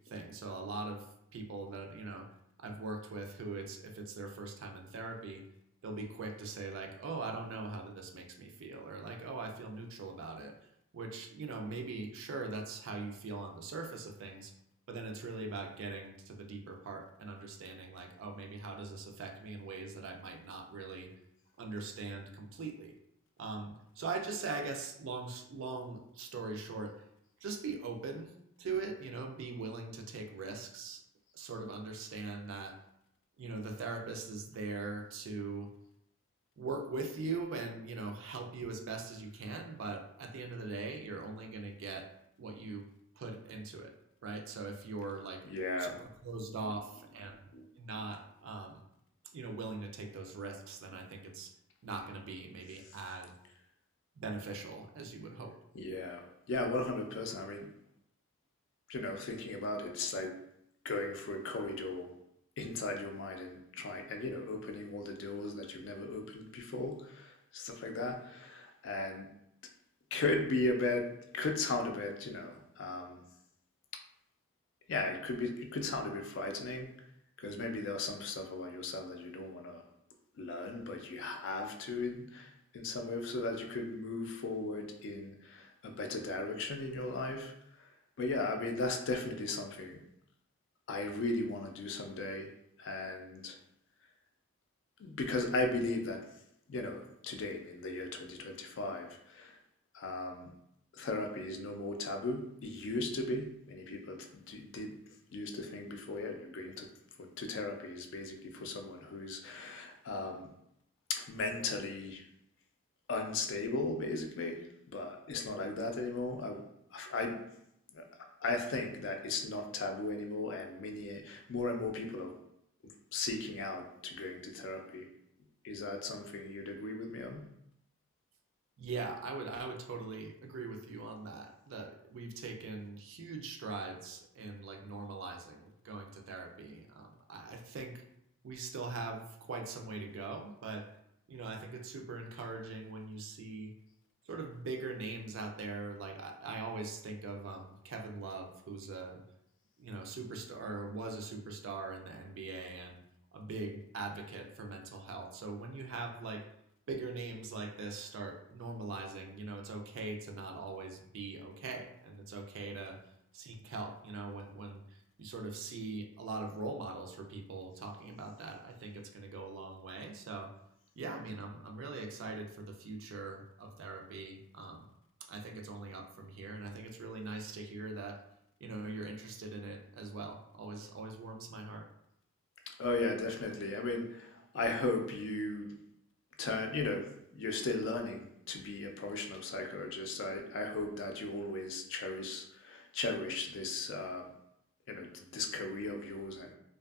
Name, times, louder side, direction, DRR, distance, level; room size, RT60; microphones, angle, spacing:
voice 1, 0.1-1.1 1.3-5.5 5.8-10.6 10.9-14.5 14.9-21.1 21.6-23.0 23.4-27.0 27.4-28.3 28.6-31.0 31.3-32.8 33.4-35.7 36.6-42.1 42.4-42.9 43.2-43.9 44.2-45.5 45.8-47.5 47.8-48.8 49.2-51.5 51.8-53.3 54.2-55.6 128.8-138.0 138.4-140.9 141.3-143.7 144.3-149.2 149.8-153.0 153.3-156.5 156.9-163.0 163.3-170.5 171.0-174.8 175.2-178.2 178.6-181.9, right 3 dB, 65° right, 4 dB, 0.3 m, -42 dB
voice 2, 45.5-45.9 47.5-47.7 55.7-56.2 56.5-57.7 58.9-60.4 60.8-62.1 62.6-69.3 70.1-73.2 74.9-76.9 77.4-79.8 80.4-87.5 87.8-87.9 88.2-90.0 90.9-92.5 92.8-93.6 95.0-96.3 96.7-99.6 99.9-100.5 100.9-104.9 105.3-106.9 107.2-110.5 111.1-112.2 113.1-116.6 116.9-117.4 117.9-118.1 118.4-122.3 122.8-125.1 125.6-127.5 182.7-185.8 186.4-187.1 187.3-194.3 194.9-196.5, left 2 dB, 55° left, 4 dB, 0.3 m, -37 dB
2.6 x 2.3 x 2.3 m, 0.76 s
head